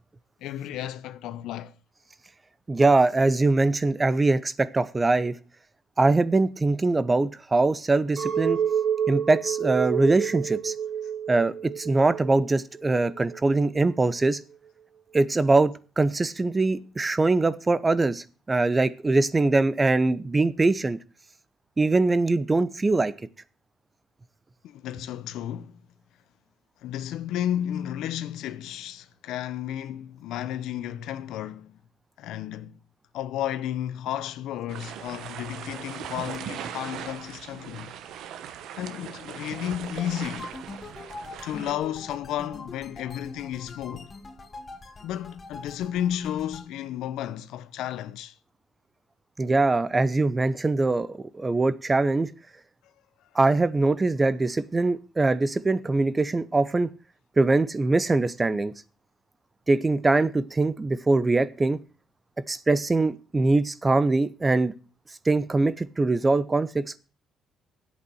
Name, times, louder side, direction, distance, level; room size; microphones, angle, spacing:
voice 1, 0.4-1.7 24.6-25.8 26.8-31.8 32.2-32.8 33.1-37.9 38.8-40.5 41.4-44.1 45.0-48.4, left 11 dB, 90° left, 0.7 m, -32 dB
voice 2, 2.7-5.4 6.0-8.6 9.1-10.7 11.3-14.4 15.1-21.0 21.8-23.1 49.4-52.3 53.3-56.9 57.4-58.7 59.7-61.8 62.5-64.7 65.3-67.0, right 3 dB, 25° right, 0.7 m, -22 dB
Chink clink, 8.2-13.6, right 8 dB, 60° right, 3.0 m, -29 dB
sound 1, 34.7-41.7, right 9 dB, 85° right, 1.0 m, -39 dB
sound 2, 39.8-46.7, left 3 dB, 30° left, 1.8 m, -43 dB
10.5 x 8.4 x 6.4 m
cardioid pair, 90°, 0 cm